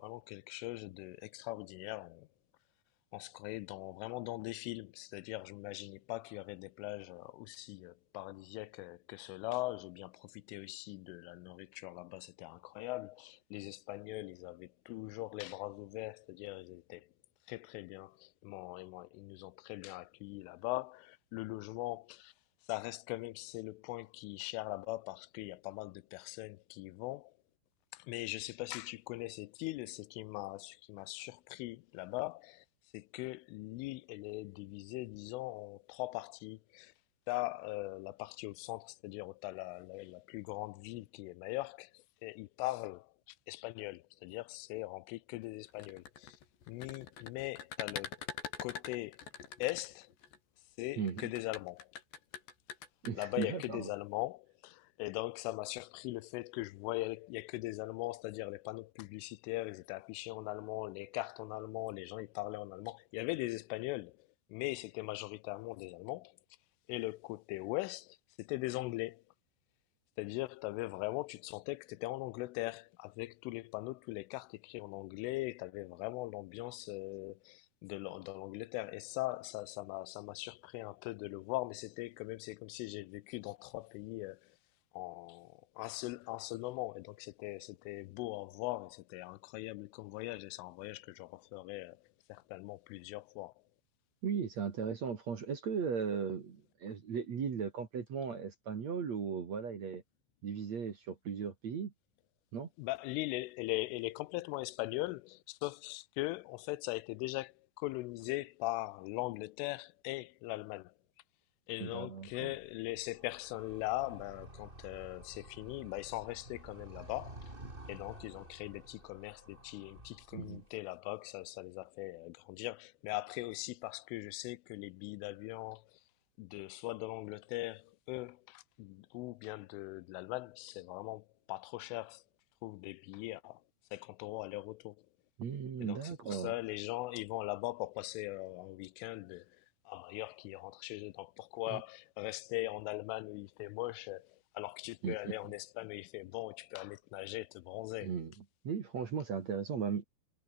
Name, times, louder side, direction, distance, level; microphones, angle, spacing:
voice 1, 0.0-2.3 3.1-17.1 17.5-22.3 22.6-27.3 27.9-32.7 32.9-36.9 37.3-46.4 46.7-48.1 48.6-49.2 49.6-50.1 50.8-52.0 53.1-66.4 66.9-69.2 70.2-84.6 84.9-92.0 92.3-93.5 102.8-110.9 111.7-117.5 117.9-126.0 126.4-132.2 132.6-133.6 133.9-135.0 135.8-148.1, left 20 dB, 85° left, 3.2 m, -41 dB
Shaking Tape Dispenser, 45.7-50.4 51.1-53.7, left 7 dB, 60° left, 5.7 m, -44 dB
voice 2, 51.0-51.3 53.0-53.9 94.2-100.0 100.4-101.9 102.5-102.7 111.8-112.5 120.3-120.6 135.4-136.5 141.7-141.8 145.0-145.4 148.0-148.3 148.6-150.0, right 6 dB, 45° right, 2.7 m, -37 dB
Animal, 112.2-120.8, right 2 dB, 10° right, 3.6 m, -53 dB
omnidirectional pair, 5.6 m